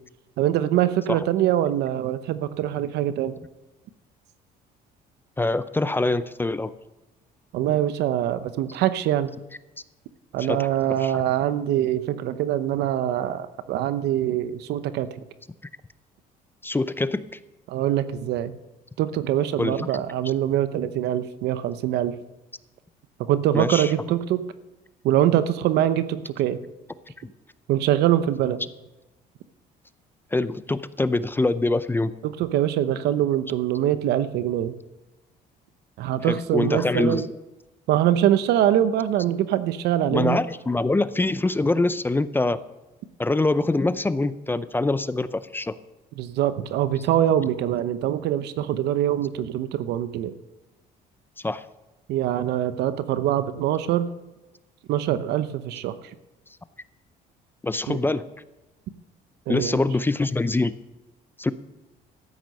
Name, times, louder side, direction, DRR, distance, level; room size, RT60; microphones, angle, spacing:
voice 1, 0.4-3.3 7.5-9.3 10.3-15.1 17.7-18.5 19.0-22.1 23.2-24.4 25.0-26.6 27.7-28.6 32.2-34.8 36.0-37.3 37.9-40.4 46.2-50.3 52.1-54.1 54.9-55.9 57.9-58.0 59.5-59.8, right 11 dB, 80° right, 13 dB, 0.8 m, -23 dB
voice 2, 5.4-6.7 10.4-10.7 11.0-11.2 16.6-17.2 19.6-19.9 23.5-23.9 27.2-27.3 30.3-32.1 36.2-37.2 40.1-42.6 43.2-45.8 51.4-51.6 57.6-58.2 59.5-60.7 61.4-61.5, left 2 dB, 10° left, 14 dB, 0.5 m, -24 dB
13.5 x 9.2 x 5.4 m, 1.0 s
cardioid pair, 110°, 17 cm